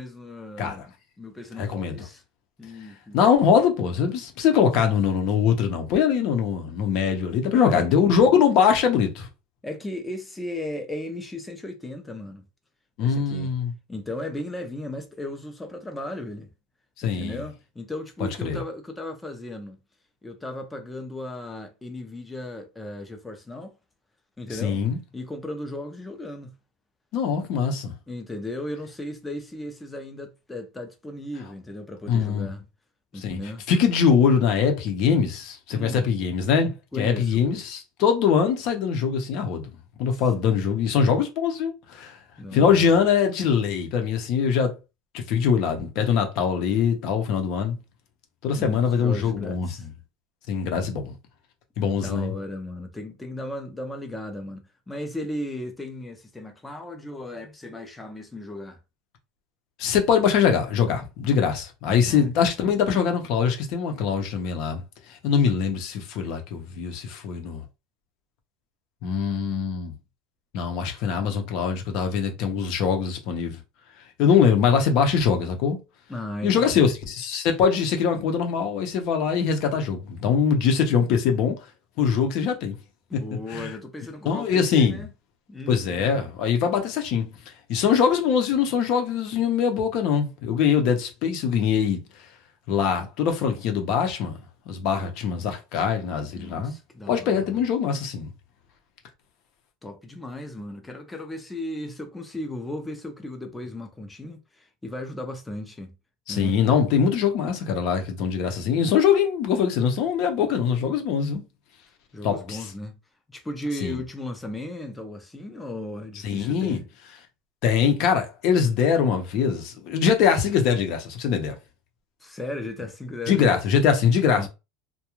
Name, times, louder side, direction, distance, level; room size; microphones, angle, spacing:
voice 1, 0.0-2.2 2.6-3.2 7.5-7.9 9.6-12.5 13.0-13.5 13.9-16.5 17.0-19.8 20.2-23.8 24.4-24.8 25.1-26.6 28.1-32.6 33.1-33.6 35.7-36.1 36.9-37.4 40.0-40.2 42.4-43.0 48.5-49.9 51.8-58.8 62.1-62.3 76.1-76.9 83.1-85.1 85.5-86.1 96.2-97.6 99.8-106.0 106.3-106.6 112.1-112.9 113.3-116.9 122.2-123.6 124.3-124.5, left 1 dB, 10° left, 0.5 m, -36 dB
voice 2, 1.6-2.0 3.1-9.3 13.0-13.7 17.0-17.4 18.2-18.6 24.6-25.0 27.1-27.9 32.1-32.5 33.1-33.4 33.7-36.7 37.0-39.7 40.0-42.2 42.5-44.7 45.1-47.8 48.4-49.9 50.5-51.1 51.8-52.3 59.8-64.8 65.1-67.6 69.0-69.9 70.5-73.6 74.2-75.8 76.4-81.6 82.0-82.7 83.5-83.7 84.2-85.0 85.7-87.3 87.7-92.0 92.7-94.4 94.7-96.8 97.1-98.3 106.3-111.4 112.2-112.6 113.8-114.0 116.2-116.8 117.6-121.6 123.3-124.5, left 7 dB, 55° left, 0.7 m, -22 dB
2.3 x 2.2 x 3.0 m
supercardioid pair, 145°, 0 cm